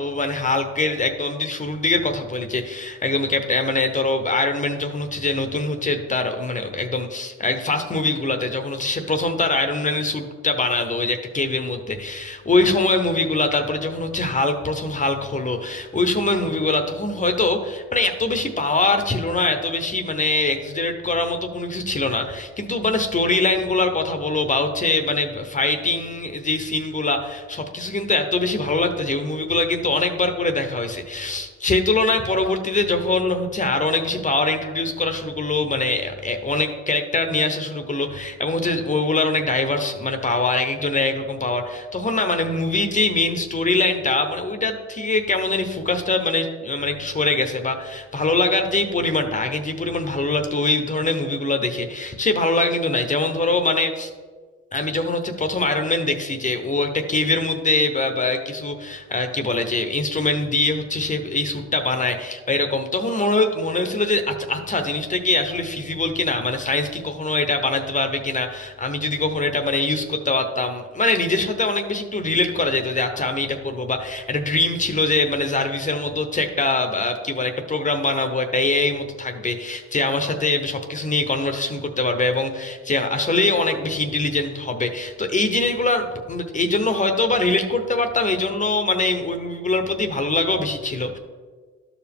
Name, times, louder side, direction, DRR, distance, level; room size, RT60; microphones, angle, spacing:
voice 1, 0.0-54.1 54.7-91.2, left 2 dB, 25° left, 7 dB, 0.8 m, -23 dB
12.5 x 4.8 x 3.6 m, 1.5 s
cardioid pair, 90°, 30 cm